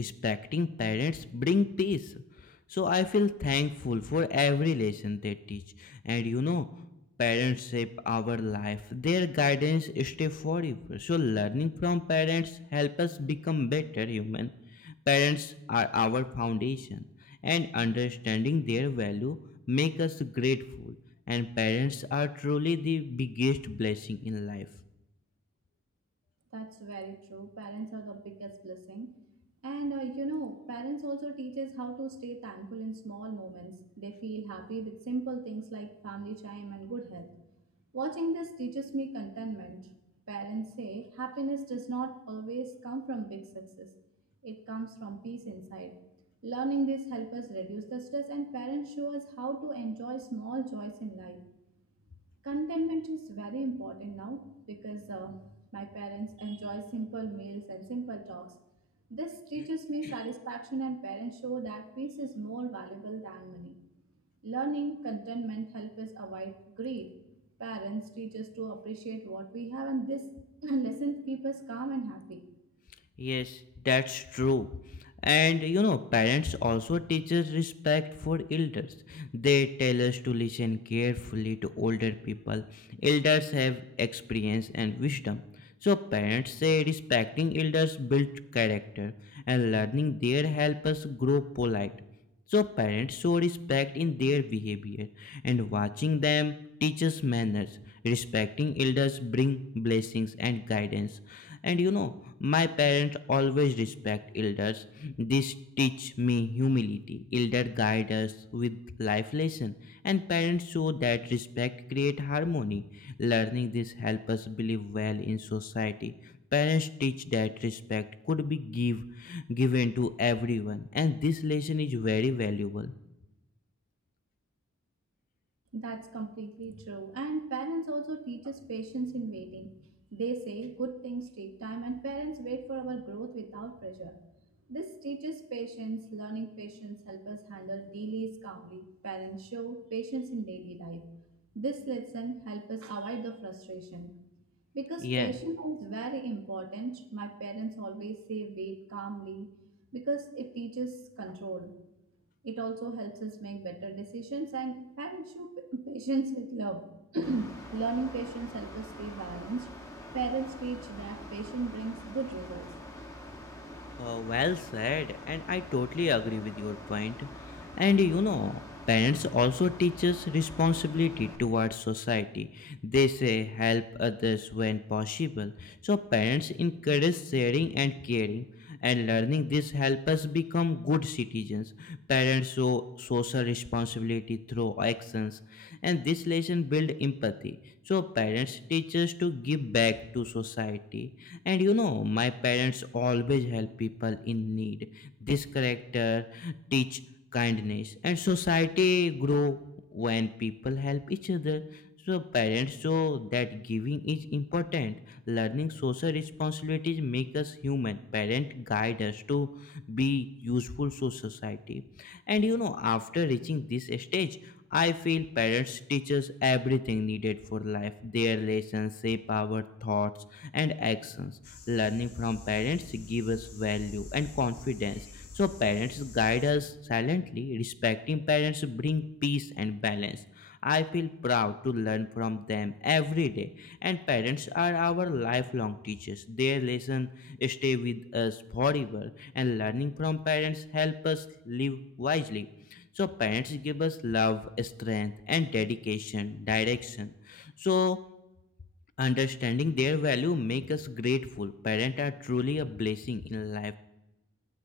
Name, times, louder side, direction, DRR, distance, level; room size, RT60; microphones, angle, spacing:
voice 1, 0.0-2.1 2.7-6.7 7.2-14.5 14.8-17.0 17.4-19.4 19.7-21.0 21.3-24.7 60.0-60.1 73.2-74.7 75.2-85.4 85.8-88.3 88.5-91.9 92.5-96.5 96.8-97.7 98.0-109.7 110.0-116.1 116.5-122.9 145.0-145.3 164.0-168.6 168.9-187.6 187.9-197.0 197.3-199.6 199.9-201.8 202.1-221.3 221.7-225.1 225.4-242.5 242.7-248.0 249.0-253.8, left 4 dB, 40° left, 15 dB, 0.3 m, -29 dB
voice 2, 26.5-29.1 29.6-37.3 37.9-39.8 40.3-43.9 44.4-45.9 46.4-51.4 52.4-55.4 55.7-58.5 59.1-63.8 64.4-67.1 67.6-70.3 70.6-72.4 125.7-129.7 130.1-134.2 134.7-141.1 141.5-144.1 144.7-149.5 149.9-151.7 152.4-156.9 157.1-159.7 160.1-162.8, right 3 dB, 75° right, 7 dB, 1.0 m, -36 dB
Mechanical fan, 157.2-171.4, left 1 dB, 15° left, 1.1 m, -45 dB
sound 1, 221.4-226.5, left 3 dB, 90° left, 1.0 m, -47 dB
15.5 x 9.8 x 2.6 m, 0.92 s
head